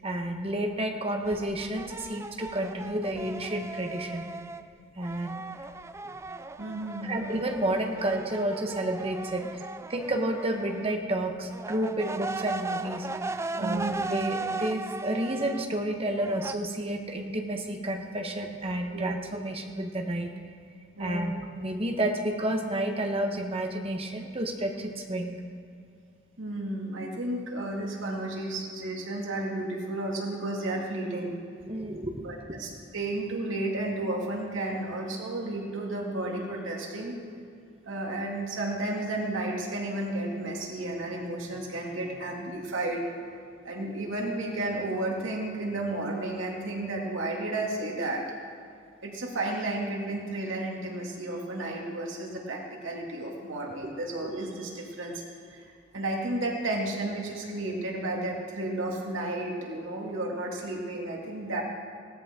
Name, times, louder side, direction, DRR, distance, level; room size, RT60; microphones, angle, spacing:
voice 1, 0.0-4.3 4.9-5.4 7.0-9.6 9.9-20.3 21.0-25.4 31.7-32.3, right 1 dB, 30° right, 3 dB, 1.2 m, -30 dB
sound 1, 1.3-4.7 5.0-11.0 11.5-15.7 16.2-16.5, right 3 dB, 15° right, 0.3 m, -37 dB
voice 2, 6.6-7.2 13.6-14.1 18.9-19.1 21.0-21.3 26.4-31.4 32.2-37.2 37.8-43.1 43.6-48.2 49.0-55.6 55.9-61.6, right 2 dB, 85° right, -1 dB, 2.3 m, -32 dB
17.0 x 13.5 x 3.8 m, 2.4 s
head